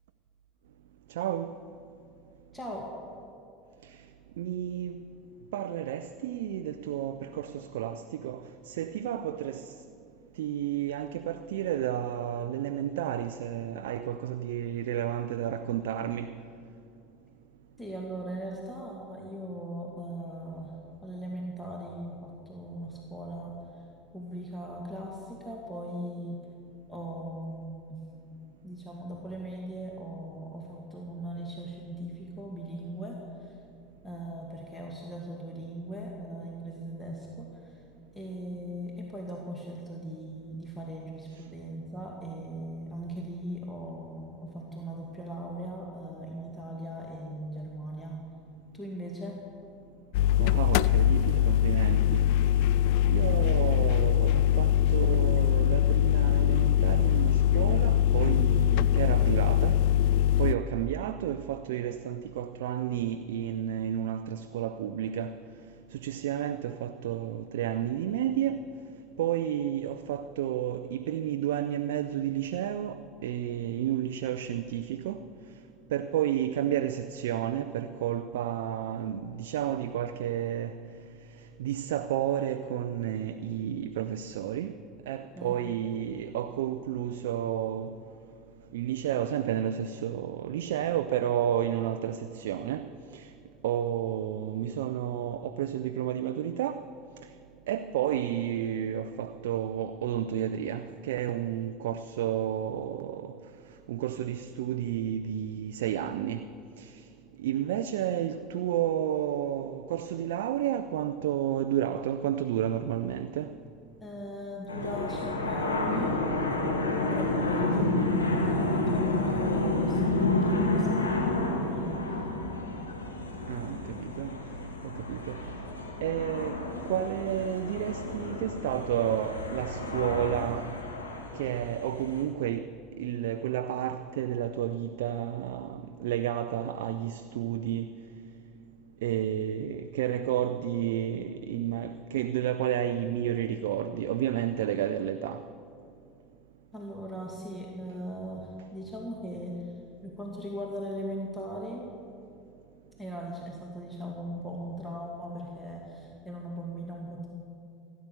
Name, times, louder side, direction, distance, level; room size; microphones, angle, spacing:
voice 1, 1.2-1.5 4.4-5.0 5.5-9.7 10.4-16.4 50.4-52.3 53.1-59.8 60.4-65.4 66.0-68.6 69.2-73.0 73.2-75.2 75.9-80.8 81.6-84.7 85.1-87.9 88.7-93.2 93.6-96.9 97.7-103.3 103.9-106.5 106.8-106.9 107.4-113.5 117.5-117.9 123.5-124.3 124.8-125.4 126.0-126.6 126.8-130.7 131.3-132.7 133.0-137.9 139.0-145.4, right 11 dB, 70° right, 0.4 m, -31 dB
voice 2, 2.5-2.9 17.8-20.7 21.0-23.5 24.1-26.4 26.9-27.9 28.6-33.6 34.0-37.8 38.2-48.2 48.7-49.4 85.3-85.6 114.0-116.1 117.1-122.2 146.7-149.6 150.0-151.9 153.0-157.3, right 1 dB, 10° left, 2.2 m, -39 dB
sound 1, 50.1-60.5, left 12 dB, 60° left, 0.3 m, -23 dB
sound 2, 114.7-132.2, left 2 dB, 85° left, 1.5 m, -30 dB
16.0 x 9.4 x 6.9 m
hypercardioid pair, 75°, 0 cm